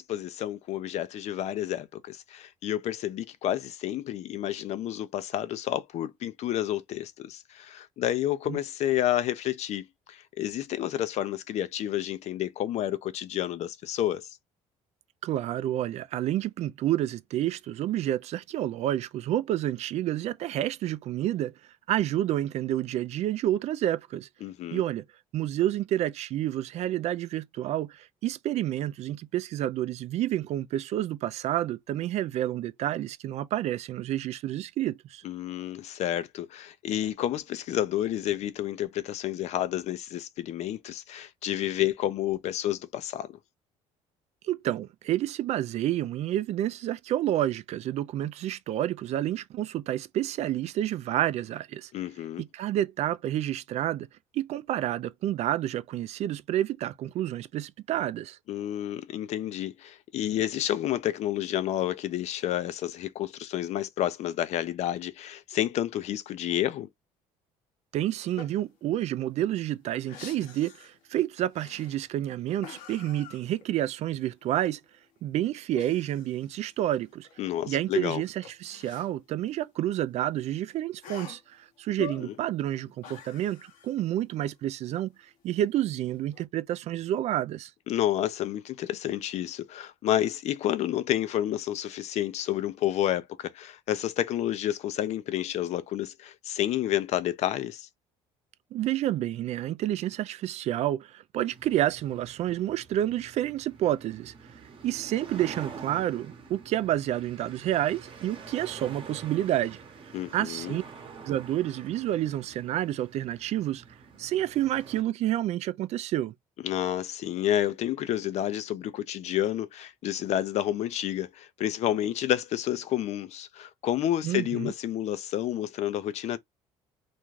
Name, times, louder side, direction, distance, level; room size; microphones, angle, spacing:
voice 1, 0.0-14.4 24.4-24.8 35.2-43.3 51.9-52.4 58.5-66.9 77.4-78.2 82.2-82.3 87.9-97.9 110.1-110.8 116.6-126.4, left 12 dB, 60° left, 0.5 m, -30 dB
voice 2, 15.2-21.5 21.9-24.3 24.7-25.0 25.3-35.2 44.4-51.9 52.4-54.1 54.3-58.4 67.9-74.8 75.2-77.3 77.7-85.1 85.4-87.7 98.7-104.3 104.8-109.8 110.3-110.8 111.2-113.8 114.2-116.3 124.2-124.7, right 13 dB, 60° right, 0.4 m, -29 dB
sound 1, 68.2-68.6 69.0-69.1 69.4-71.0 71.4-72.2 72.6-74.1 74.4-74.5 75.8-77.5 77.8-79.1 79.5-79.6 79.8-79.9 81.0-81.5 81.9-82.4 82.7-84.1 85.5-86.5, left 7 dB, 80° left, 1.0 m, -47 dB
sound 2, 101.5-115.0, right 5 dB, 40° right, 0.9 m, -47 dB
2.5 x 2.3 x 3.1 m
supercardioid pair, 90°, 13 cm